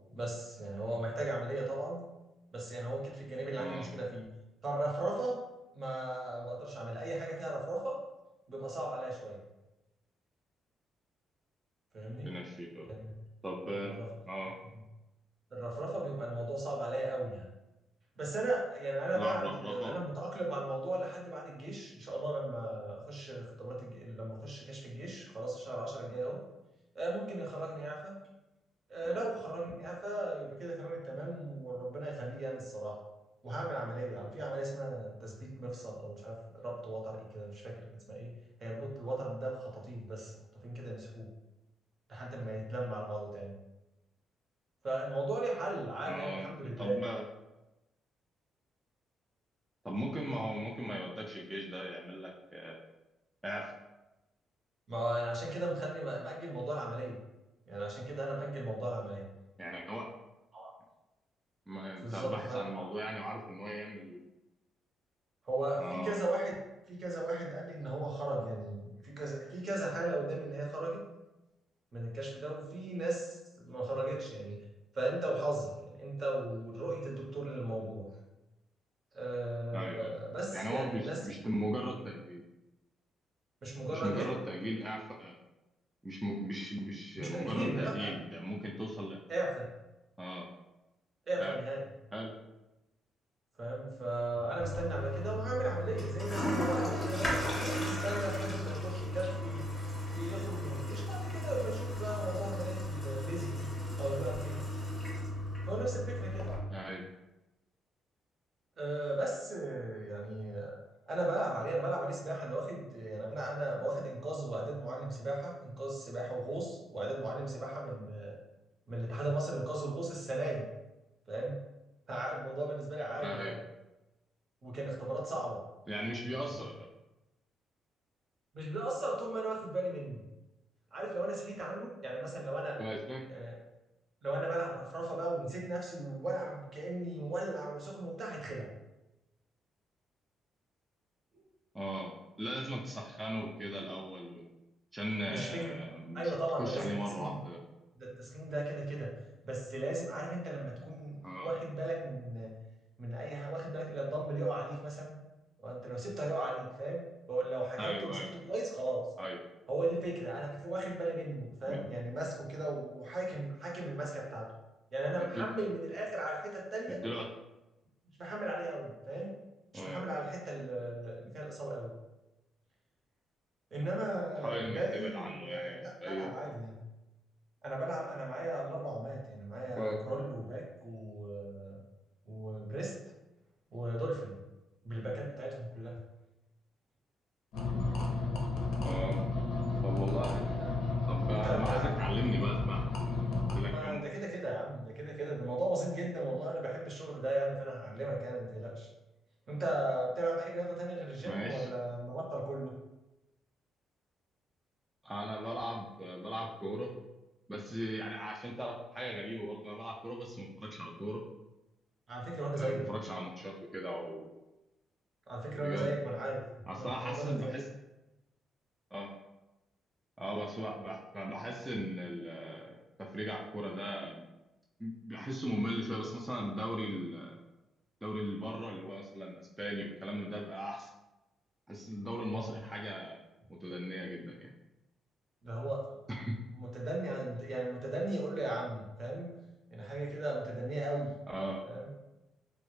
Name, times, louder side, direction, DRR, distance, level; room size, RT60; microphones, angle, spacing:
voice 1, 0.1-2.0 2.5-4.3 4.6-5.4 5.7-8.0 8.5-9.4 11.9-12.3 12.9-13.2 13.8-14.1 15.5-17.5 18.2-26.4 26.9-28.1 28.9-33.0 33.4-38.3 38.6-41.3 42.1-43.5 44.8-47.0 54.9-57.2 57.7-59.3 60.5-60.7 62.0-62.8 65.4-66.5 66.9-71.0 71.9-74.6 74.9-78.1 79.1-81.2 81.5-81.6 83.6-84.3 87.2-88.1 89.3-89.7 91.3-91.8 93.6-99.7 100.1-103.7 104.0-104.6 105.7-106.5 108.8-110.8 111.1-118.4 118.9-120.7 121.3-121.6 122.1-123.6 124.6-125.6 126.2-126.5 128.5-130.2 130.9-132.8 133.3-133.5 134.2-138.7 141.3-141.4 145.3-145.8 146.1-147.4 148.0-149.1 149.4-152.6 153.0-155.2 155.6-159.1 159.7-164.5 164.9-167.0 168.2-169.3 169.7-171.9 173.7-176.8 177.6-181.8 182.2-182.9 183.7-184.3 184.8-186.0 190.6-190.7 191.3-191.9 193.7-198.9 199.5-202.7 212.1-212.9 215.3-216.4 216.8-217.5 232.3-232.5 235.4-235.9 236.5-239.3 239.7-241.1 241.7-241.9, right 1 dB, 45° right, -2 dB, 0.7 m, -37 dB
voice 2, 3.6-3.9 12.2-12.9 13.4-14.0 14.3-14.6 19.2-20.0 29.0-29.2 46.1-47.2 49.8-52.8 53.4-53.7 59.6-60.1 61.7-64.2 65.8-66.2 79.7-80.1 80.5-82.4 83.9-85.3 86.0-89.2 90.2-90.5 91.4-91.5 92.1-92.3 106.7-107.1 123.2-123.6 125.9-126.9 132.8-133.2 141.7-142.1 142.4-144.4 144.9-146.3 146.6-147.6 151.2-151.5 157.8-158.3 159.2-159.4 161.7-161.9 165.2-165.5 166.9-167.2 169.7-170.0 174.4-176.5 179.8-180.0 188.8-189.2 189.8-190.5 191.1-194.0 201.3-201.7 205.0-206.9 207.5-211.2 212.6-214.3 215.6-215.9 216.7-217.6 218.9-219.1 220.2-224.2 224.8-227.4 228.0-230.9 231.7-233.2 233.5-234.5 236.1-236.4 241.3-241.6, equal, 15° right, -2 dB, 0.3 m, -39 dB
Toilet flush, 94.6-106.6, left 1 dB, 15° left, 0.7 m, -36 dB
sound 1, 187.5-193.7, left 3 dB, 80° left, 0.4 m, -32 dB
2.0 x 2.0 x 3.0 m, 0.99 s
cardioid pair, 90°, 0 cm